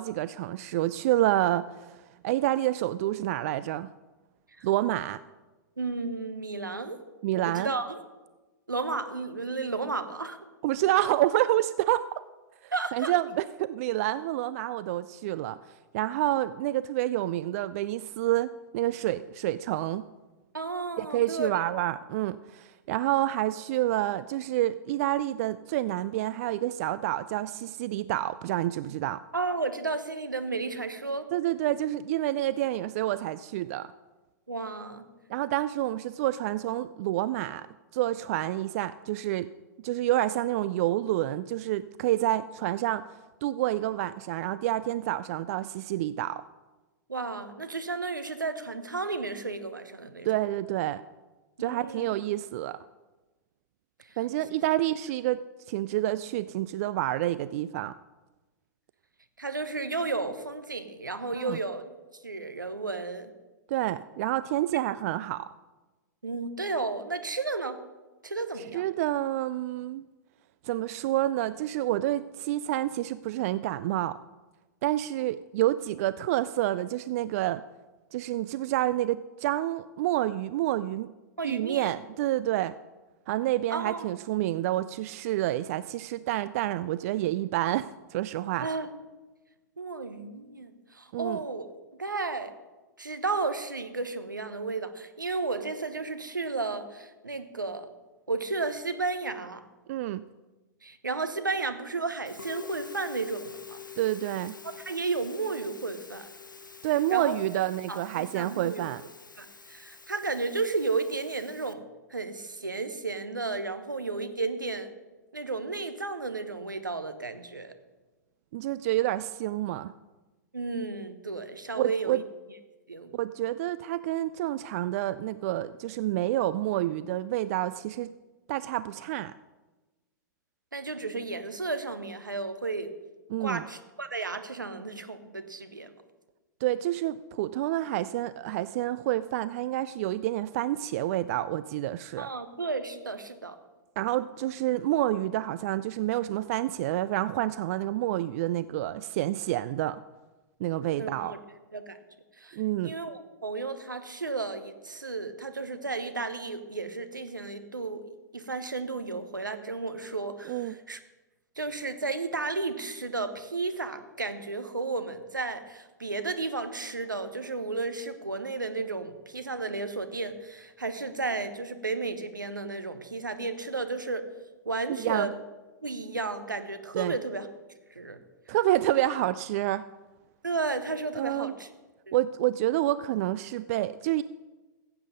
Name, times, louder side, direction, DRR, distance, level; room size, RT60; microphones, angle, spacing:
voice 1, 0.0-2.0 2.2-3.9 4.6-5.2 7.2-7.7 10.6-12.2 12.6-15.6 15.9-20.1 21.0-29.2 31.3-33.9 35.3-37.7 37.9-39.5 39.8-43.0 43.4-46.4 50.2-51.0 51.6-52.8 54.2-55.4 55.7-57.9 61.3-61.6 63.7-65.5 68.7-70.0 70.6-74.2 74.8-77.6 78.1-81.1 81.4-82.7 83.3-88.7 91.1-91.4 99.9-100.3 104.0-104.6 106.8-109.0 118.5-119.9 121.8-122.2 123.1-128.1 128.5-129.3 133.3-133.6 136.6-142.3 144.0-150.0 150.6-151.3 152.5-152.9 160.5-160.8 175.0-175.3 176.9-177.1 178.5-179.8 181.1-181.5 182.1-184.2, right 14 dB, 50° right, 15 dB, 0.3 m, -28 dB
voice 2, 5.8-7.0 7.3-8.0 8.7-10.4 12.7-13.2 20.5-21.6 29.3-31.3 34.5-35.0 47.1-50.4 51.6-52.1 54.1-54.2 54.5-54.6 59.4-61.8 62.2-63.3 66.2-67.8 68.2-68.8 81.4-82.0 83.7-84.1 88.6-88.9 89.8-91.7 92.0-92.5 93.0-97.9 98.3-99.6 100.8-103.8 104.6-106.3 107.1-107.4 107.9-108.9 109.4-111.8 112.1-114.9 115.3-117.7 120.5-122.2 122.9-123.1 130.7-132.9 133.4-135.9 142.2-143.6 151.0-151.4 151.7-152.0 152.4-158.0 158.3-161.0 161.6-174.2 174.6-175.4 175.8-177.5 177.9-178.2 180.4-181.7 182.1-182.2, right 3 dB, 85° right, 9 dB, 1.1 m, -33 dB
Musical instrument, 102.3-111.7, left 7 dB, 90° left, 0.7 m, -46 dB
15.0 x 8.1 x 5.3 m, 1.2 s
figure-of-eight pair, 100°, 10 cm